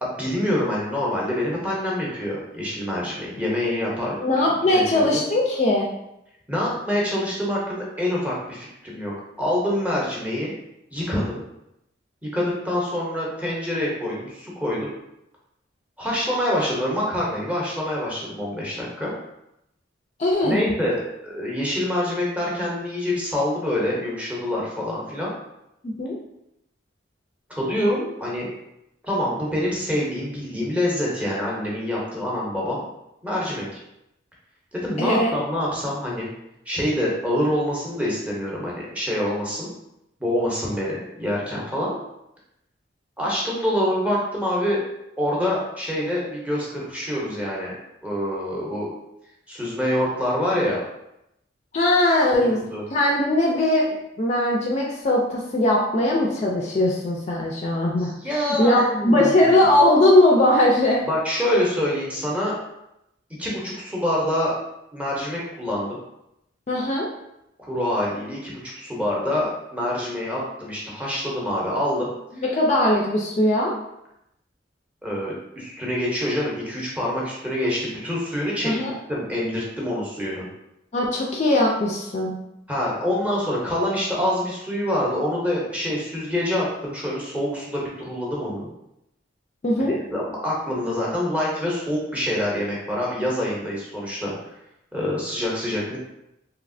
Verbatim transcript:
A, bilmiyorum, hani, normalde benim hep annem yapıyor yeşil mercimeği. Yemeği yapar, Ne yapmaya en çoğu. çalıştın ki? Ne yapmaya çalıştığım hakkında en ufak bir fikrim yok. Aldım mercimeği, yıkadım. Yıkadıktan sonra tencereye koydum, su koydum. Haşlamaya başladım. Makarna gibi haşlamaya başladım on beş dakika. Evet. Neyse, e, yeşil mercimekler kendini iyice bir saldı böyle, yumuşadılar falan filan. Hı hı. Tadıyorum, hani tamam, bu benim sevdiğim, bildiğim lezzet yani annemin yaptığı, anam babam mercimek. Dedim ne Evet. yapsam ne yapsam, hani şey de ağır olmasını da istemiyorum, hani şey olmasın, boğmasın beni yerken falan. Açtım dolabı, baktım abi, orada şeyle bir göz kırpışıyoruz yani. Ee, bu süzme yoğurtlar var ya, Ha, yoğurtlu. kendine bir mercimek salatası yapmaya mı çalışıyorsun sen şu anda? Ya Yani başarılı oldun mu bari? bak şöyle söyleyeyim sana, iki buçuk su bardağı mercimek kullandım. Hı hı. Kuru haliyle iki buçuk su bardağı mercimeği attım, işte haşladım abi, aldım. Ne kadarlık bir suya? Ee, üstüne geçiyor canım, iki üç parmak üstüne geçti. Bütün suyunu Hı hı. çektirttim, emdirttim onun suyunu. Ha, çok iyi yapmışsın. Ha, ondan sonra kalan işte az bir suyu vardı. Onu da şey süzgece attım. Şöyle soğuk suda bir duruladım onu. Hı Hani hı. aklımda zaten light ve soğuk bir şeyler yemek var abi. Yaz ayındayız sonuçta. Ee, sıcak sıcak.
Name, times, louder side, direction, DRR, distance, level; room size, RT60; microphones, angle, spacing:
voice 1, 0.0-4.2 4.7-5.2 6.5-9.1 9.4-10.5 10.9-11.4 12.3-14.9 16.0-19.1 20.4-25.3 27.5-28.5 29.0-32.8 33.2-33.8 34.8-36.3 36.7-39.7 40.2-42.0 43.2-44.8 45.2-47.7 48.0-48.9 49.5-50.8 52.7-52.8 58.0-59.6 61.1-62.5 63.4-64.5 64.9-66.0 67.6-72.1 75.0-78.7 79.1-80.5 82.7-88.7 89.9-94.3 94.9-96.0, left 1 dB, 5° right, -5 dB, 0.7 m, -26 dB
voice 2, 4.2-5.9 20.2-20.6 25.8-26.2 35.0-35.4 51.7-52.6 52.9-53.9 54.2-58.1 58.5-61.0 66.7-67.1 72.3-73.7 78.6-79.0 80.9-82.3 89.6-90.0, left 1 dB, 35° left, -1 dB, 0.3 m, -20 dB
3.1 x 2.7 x 2.5 m, 0.85 s
head